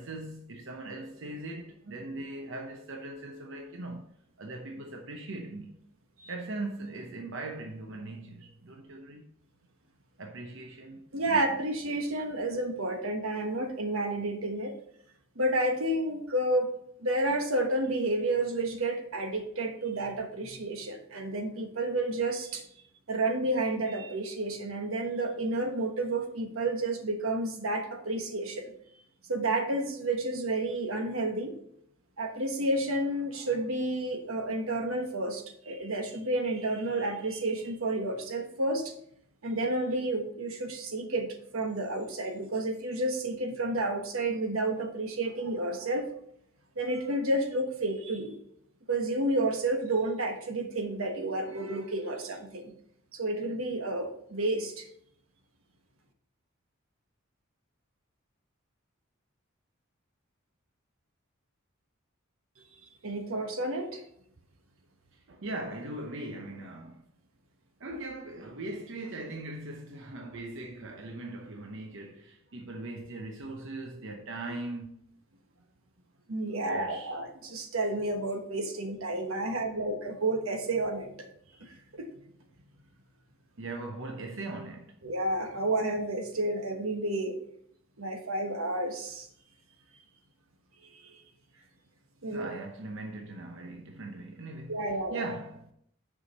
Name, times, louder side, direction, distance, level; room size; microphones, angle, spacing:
voice 1, 0.0-5.8 6.3-9.3 10.2-11.5 65.1-67.1 67.8-75.0 75.6-75.7 76.6-77.2 79.5-79.7 83.6-85.0 92.3-95.7, right 2 dB, 65° right, 0.8 m, -40 dB
voice 2, 11.1-14.7 15.3-16.7 17.0-22.6 23.1-28.7 29.3-31.6 32.2-38.9 39.4-46.1 46.8-48.4 48.9-52.7 53.1-54.9 63.0-64.0 76.3-81.3 81.6-82.1 85.0-87.4 88.0-89.3 90.8-91.2 92.2-92.5 94.7-95.2, right 2 dB, 90° right, 1.2 m, -31 dB
7.1 x 4.9 x 5.2 m
head